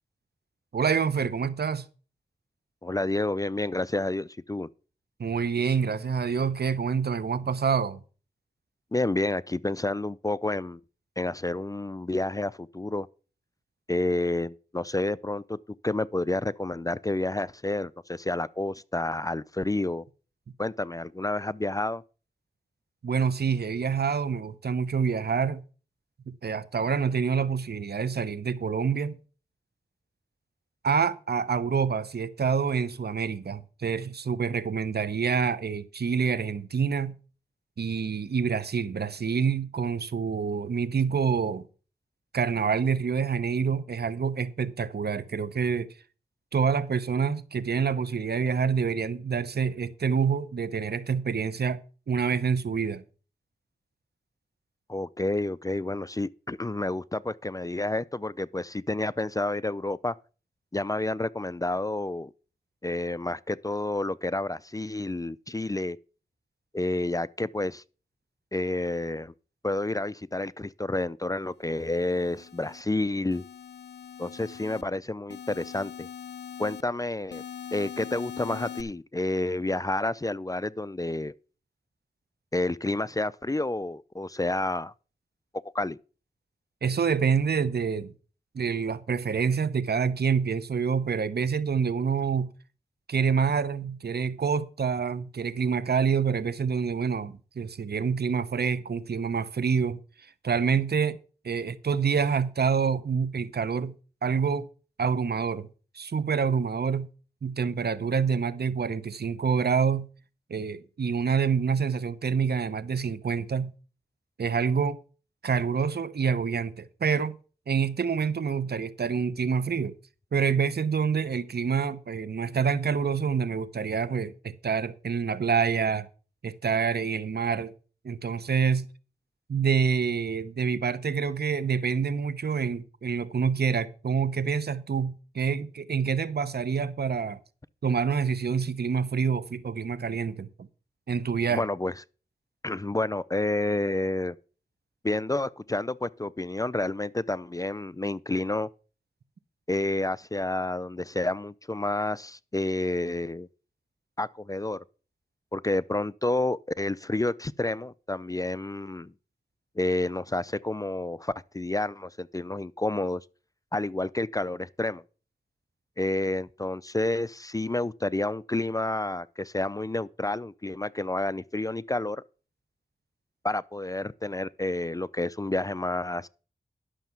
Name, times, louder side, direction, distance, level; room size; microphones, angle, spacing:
voice 1, 0.7-1.8 5.2-8.0 23.0-25.6 26.3-29.2 30.8-37.1 37.8-41.7 42.3-45.9 46.5-51.8 52.1-53.0 86.8-88.1 88.5-92.5 93.1-100.0 100.4-101.2 101.4-103.9 104.2-104.7 105.0-105.7 105.9-107.1 107.4-110.1 110.5-113.7 114.4-115.0 115.4-117.4 117.7-120.0 120.3-126.1 126.4-127.7 128.0-128.9 129.5-137.4 137.8-140.5 141.1-141.7, right 6 dB, 70° right, 0.8 m, -27 dB
voice 2, 2.8-4.7 8.9-10.8 11.2-13.1 13.9-15.6 15.8-20.0 20.6-22.0 54.9-60.1 60.7-62.3 62.8-66.0 66.7-67.8 68.5-69.3 69.6-73.4 74.2-76.1 76.6-77.4 77.7-81.3 82.5-84.9 85.7-86.0 141.5-141.9 142.6-144.4 145.0-148.7 149.7-153.5 154.2-154.8 155.5-159.1 159.8-163.2 163.7-165.0 166.0-172.2 173.4-176.3, left 2 dB, 20° left, 0.5 m, -29 dB
sound 1, 71.7-72.8 73.3-74.8 75.3-76.8 77.3-78.8, left 8 dB, 85° left, 0.8 m, -42 dB
11.5 x 6.6 x 5.9 m
cardioid pair, 45°, 17 cm